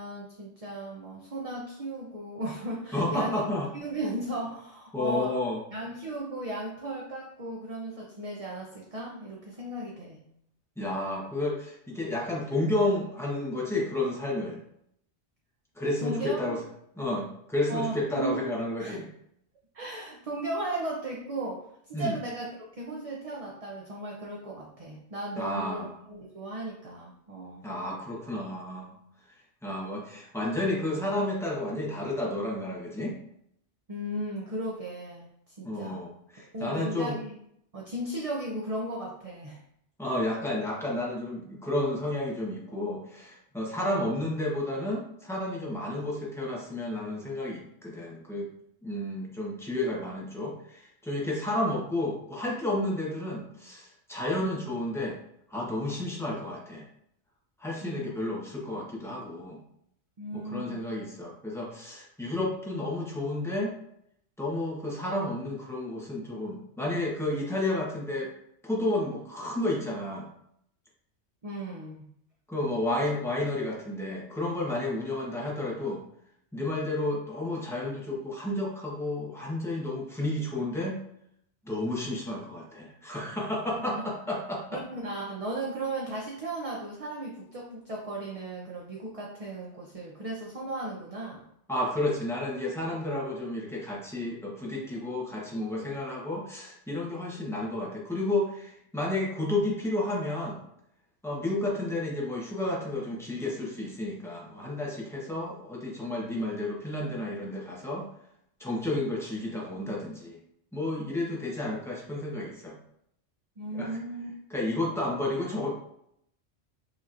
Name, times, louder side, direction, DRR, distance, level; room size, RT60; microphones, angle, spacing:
voice 1, 0.0-3.4 3.7-5.3 5.7-10.2 16.0-16.5 17.7-18.4 18.8-19.0 19.7-22.5 22.8-27.6 33.9-35.3 35.6-36.1 36.5-37.4 37.7-39.6 57.8-58.1 60.2-60.8 71.4-72.1 83.9-84.0 84.7-91.4 113.6-114.3 114.8-114.9, right 1 dB, 40° right, -3 dB, 0.6 m, -36 dB
voice 2, 2.9-3.7 4.9-5.6 10.8-14.6 15.8-16.6 17.0-19.1 21.9-22.2 25.4-25.9 27.6-29.0 29.3-29.4 29.6-33.2 35.6-37.2 40.0-48.5 48.8-55.2 55.5-56.9 57.6-59.6 60.3-63.7 64.4-68.3 68.6-70.3 72.5-76.0 76.5-81.0 81.6-84.8 91.7-100.6 101.2-108.1 108.6-110.4 110.7-112.8 113.7-114.0 114.5-115.7, left 1 dB, 5° left, -4 dB, 0.8 m, -31 dB
5.9 x 2.9 x 2.5 m, 0.73 s
omnidirectional pair, 1.2 m